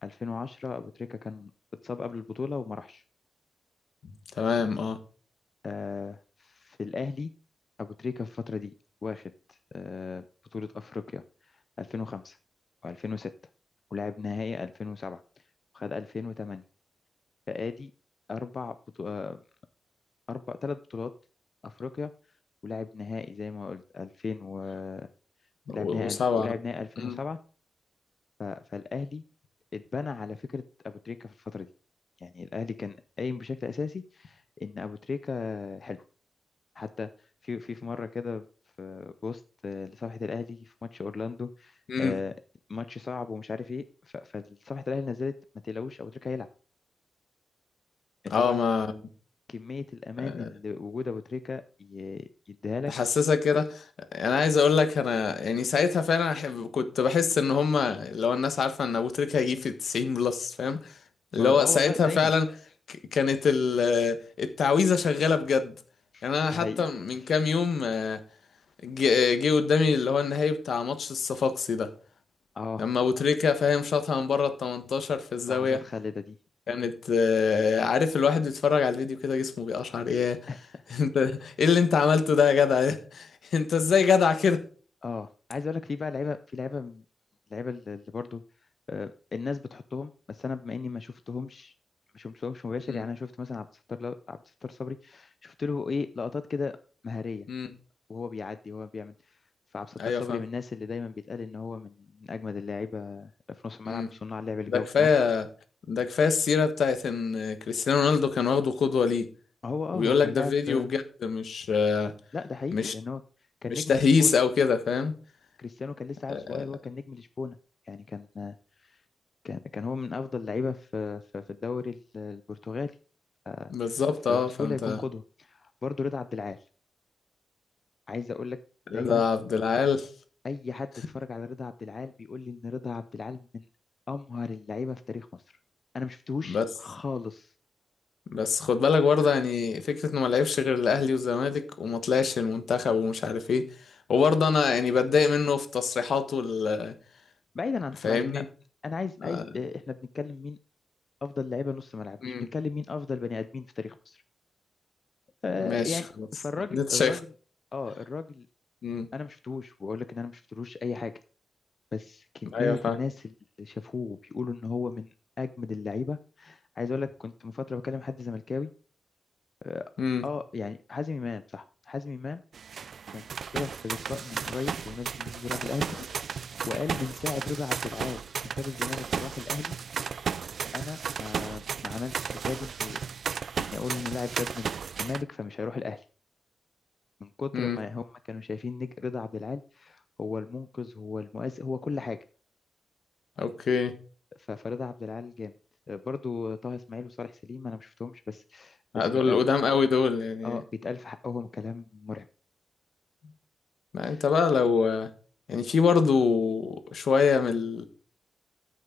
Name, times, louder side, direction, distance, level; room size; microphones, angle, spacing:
voice 1, 0.0-1.5 1.8-3.0 5.6-7.3 7.8-8.7 9.0-10.2 10.5-12.4 12.8-13.3 13.9-15.2 15.7-16.6 17.5-17.9 18.3-19.4 20.3-21.1 21.6-22.1 22.6-25.1 25.7-27.4 28.4-29.2 29.7-31.7 32.2-36.0 36.8-37.1 37.4-38.5 38.8-42.3 42.7-45.3 45.6-46.5 48.2-48.6 49.5-52.9 61.4-62.3 66.1-66.2 66.5-66.9 72.5-72.9 75.5-76.4 80.5-80.9 85.0-87.0 87.5-88.4 88.9-91.7 92.1-96.8 97.0-97.5 98.1-99.4 99.7-105.1 109.6-110.9 112.3-113.2 113.6-114.3 115.6-117.6 117.8-119.0 119.4-123.0 123.5-124.0 124.3-126.7 128.1-128.6 128.9-129.3 130.4-133.6 134.1-135.4 135.9-137.5 147.5-148.4 148.8-150.6 151.2-154.2 155.4-157.3 157.7-158.5 159.1-161.1 161.9-165.1 165.4-168.7 169.6-169.9 170.2-172.4 173.1-176.3 176.7-179.8 180.7-184.7 185.0-186.0 187.2-192.2 194.4-195.5 195.9-199.4 200.4-202.3 204.1-204.2, left 4 dB, 45° left, 0.5 m, -35 dB
voice 2, 4.4-5.0 25.7-26.5 27.0-27.2 41.9-42.1 48.3-48.9 50.2-50.5 52.9-53.8 54.1-60.9 61.3-62.5 62.9-65.7 66.2-68.2 68.8-71.9 72.8-75.8 76.7-80.5 80.9-84.6 92.9-93.0 97.5-97.7 100.0-100.4 103.9-104.1 104.7-105.5 105.9-109.3 109.9-112.1 112.7-112.9 113.7-115.1 116.3-116.7 123.7-125.0 128.9-130.1 136.5-136.7 138.3-143.7 144.1-146.9 148.0-148.4 149.2-149.4 152.2-152.5 155.6-156.0 156.7-157.2 158.8-159.1 162.5-163.0 170.0-170.2 187.5-187.8 193.4-194.0 198.9-200.6 203.9-205.1 205.5-207.9, left 6 dB, 80° left, 1.3 m, -25 dB
sound 1, 172.5-185.2, right 6 dB, 65° right, 0.4 m, -34 dB
13.5 x 6.5 x 3.8 m
wide cardioid pair, 130°, 0 cm